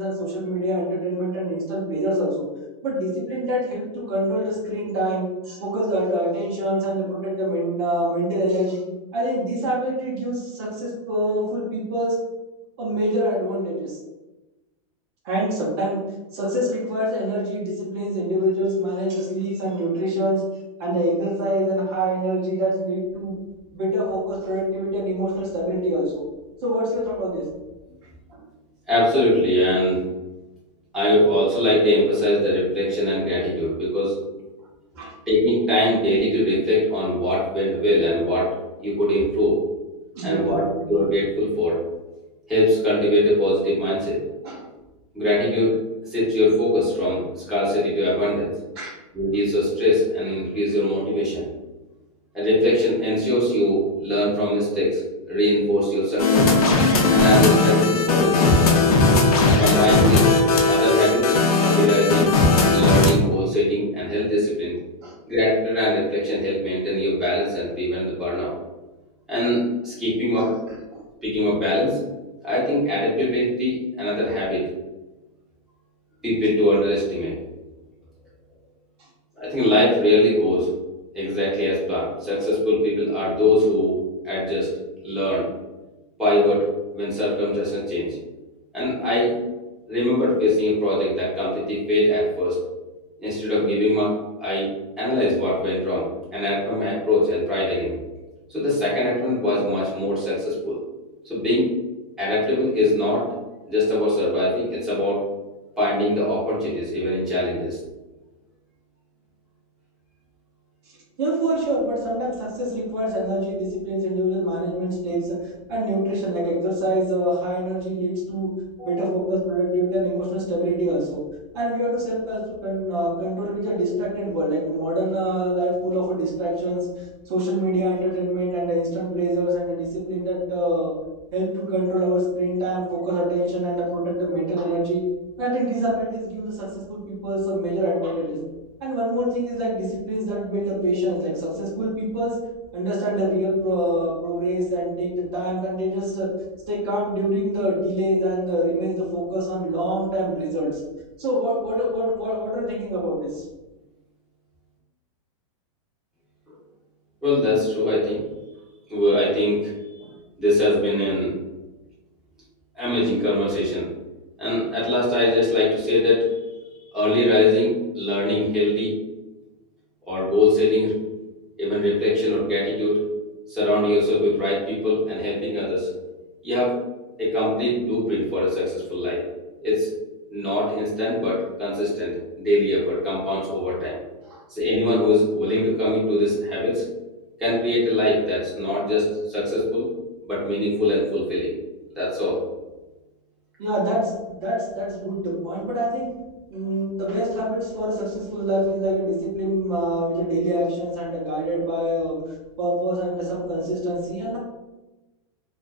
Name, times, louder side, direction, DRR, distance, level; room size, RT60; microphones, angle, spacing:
voice 1, 0.0-2.5 2.8-8.8 9.1-12.2 12.8-14.0 15.2-16.0 16.3-20.4 20.8-23.3 23.7-26.3 26.6-27.5 28.3-28.4 35.0-35.1 40.1-40.9 44.4-44.7 48.8-48.9 58.8-59.0 65.0-65.1 70.3-70.5 70.9-71.0 111.2-115.4 115.7-118.5 118.8-121.2 121.5-126.8 127.3-130.9 131.3-135.0 135.4-138.4 138.8-142.3 142.7-146.3 146.7-150.8 151.2-153.4 160.0-160.1 184.3-184.4 193.6-196.1 196.5-202.2 202.6-204.4, right 1 dB, 45° right, -3 dB, 0.7 m, -25 dB
voice 2, 28.9-30.0 30.9-34.2 35.3-38.5 38.8-39.6 40.2-41.8 42.5-44.2 45.1-45.7 46.1-48.5 49.1-51.5 52.3-55.0 55.3-56.5 57.1-58.7 59.6-60.2 60.7-62.3 62.7-64.7 65.3-68.5 69.3-70.5 71.2-72.0 72.4-74.7 76.2-77.3 79.4-80.7 81.1-84.0 84.2-84.7 85.0-85.5 86.2-86.6 86.9-88.1 88.7-89.3 89.9-92.6 93.2-94.7 95.0-96.1 96.3-97.9 98.5-100.8 101.2-101.7 102.2-103.3 103.7-105.2 105.8-107.8 118.8-118.9 157.2-158.2 158.9-159.7 160.4-161.3 162.7-163.9 164.4-166.6 166.9-169.0 170.1-170.9 171.6-173.0 173.5-175.9 176.4-176.7 177.2-179.2 179.6-179.9 180.3-184.0 184.5-186.8 187.4-189.9 190.2-191.5 192.0-192.4, left 1 dB, 5° right, -10 dB, 0.7 m, -22 dB
sound 1, 56.2-63.1, left 3 dB, 85° left, 0.5 m, -17 dB
2.4 x 2.3 x 2.3 m, 1.1 s
supercardioid pair, 165°, 18 cm